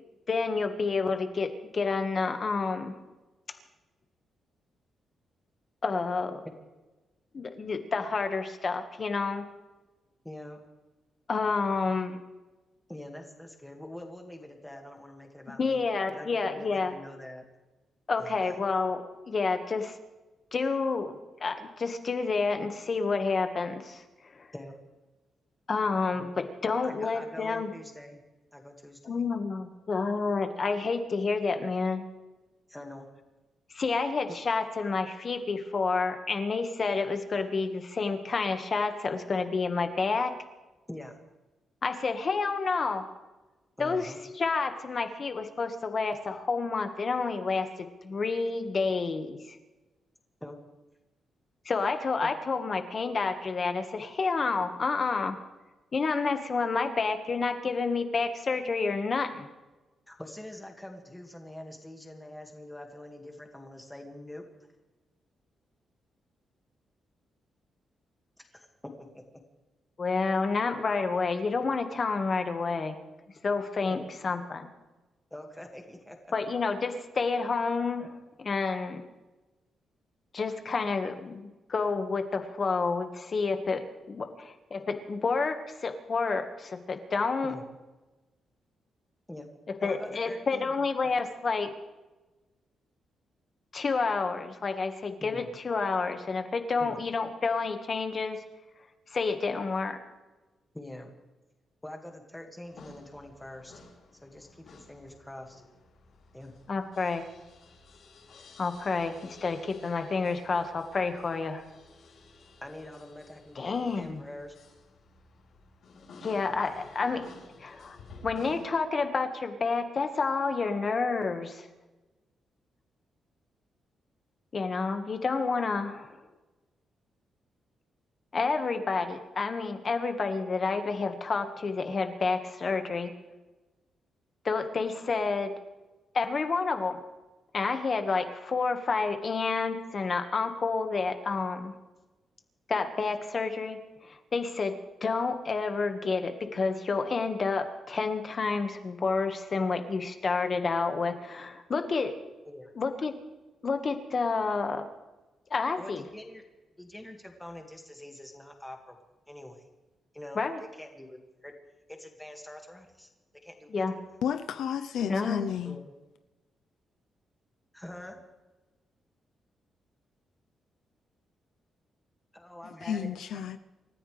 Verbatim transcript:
then you'll be able to get, get on the, um, uh, the, the harder stuff, you know? Yeah. Um, yeah, that's, that's good. We'll, we'll, we'll leave it at that. I don't want to make it about yeah, me. yeah, yeah. Know that. Okay, yeah. Well, yeah, just do, uh, just do that and see what happens. Yeah. Um, but don't I, let I go them. Tuesday. I go Tuesday. Oh my God, I hate to hear that, man. I know. See, I had shots in my feet before, and they said it was going to be the same kind of shots that was going to be in my back. Yeah. I said, hell no. Those uh-huh. shots in my feet were supposed to last a whole month. It only lasted three days. Yeah. So I told I told my pain doctor that. I said, hell no, uh-uh. You're not messing with my back. You're not giving me back surgery or nothing. Well, as soon as I come to from the anesthesia and they ask me, do I feel any different? I'm going to say, nope. Well, not right away. You don't want to tell them right away because they'll think something. Okay. But, you know, just stay at home and just kind of go with the flow. See if it, if it works, it works. If it don't, yeah. if it, if it only lasts like two hours, like I say, give it two hours. And if it don't, you don't feel any changes, say it didn't work. Yeah. Well, I go the thirteenth and then the twenty-first. So just keep your fingers crossed. Yeah. I'll pray. I'll pray. Instead of keeping my fingers crossed, I'll pray for you. I need all the luck I can get in prayers. Yeah, I, I mean, when they're talking about your back, that's all your nerves. You know, you don't want to... Everybody, I mean, everybody that I have talked to that had back surgery, they said, every one of them. And I had like four or five aunts and an uncle that um, got back surgery. They said, don't ever get it because you'll end up ten times worse than what you started out with. Look at, look at, look at uh, Ozzy. Degenerative bone and disc disease is not operable anyway. You know, right. It can't be repaired. It's advanced arthritis. They can't do yeah. It. What caused it, no. honey? Huh? Oh, I'm bad.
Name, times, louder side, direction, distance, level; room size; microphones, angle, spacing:
voice 1, 0.3-2.9 5.8-6.4 7.3-9.4 11.3-12.2 15.6-16.9 18.1-19.0 19.3-20.0 20.5-24.0 24.4-24.5 25.7-26.3 26.6-27.7 29.0-32.0 33.7-40.3 41.8-43.0 43.8-49.6 51.6-55.4 55.9-59.5 70.0-73.0 73.4-74.7 76.3-78.0 78.4-79.0 80.3-83.8 84.1-87.5 89.8-91.7 93.7-98.4 99.1-100.0 106.7-107.2 108.6-111.6 113.5-114.2 116.2-117.2 117.6-118.0 118.2-121.6 124.5-126.1 128.3-133.1 134.4-135.5 136.1-137.0 137.5-141.7 142.7-143.8 144.0-152.1 152.7-153.2 153.6-154.9 155.5-156.0 160.3-160.6 163.7-163.9 165.1-165.4, left 4 dB, 30° left, 1.6 m, -29 dB
voice 2, 10.2-10.6 12.9-15.8 16.1-17.4 18.2-18.6 24.5-24.7 26.1-26.3 26.8-28.2 28.5-29.0 32.7-33.1 40.9-41.1 43.8-44.2 50.4-50.6 52.2-52.3 60.1-64.4 68.4-69.4 73.9-74.1 75.3-76.3 78.0-78.1 87.4-87.7 89.3-89.5 89.8-91.1 95.2-95.5 96.8-97.0 100.7-101.1 101.8-103.8 104.2-105.6 106.3-106.5 112.6-114.6 151.8-151.9 152.5-152.7 155.8-156.4 156.8-159.0 159.3-159.7 160.1-160.4 160.8-161.5 161.9-163.1 163.4-164.1 165.6-165.9 167.7-168.2 172.3-173.1, left 1 dB, 5° left, 2.1 m, -45 dB
sound 1, 102.6-118.7, left 3 dB, 60° left, 7.9 m, -53 dB
voice 3, 164.2-165.8 172.6-173.6, left 8 dB, 85° left, 0.7 m, -32 dB
28.5 x 14.5 x 3.4 m
wide cardioid pair, 170°, 0 cm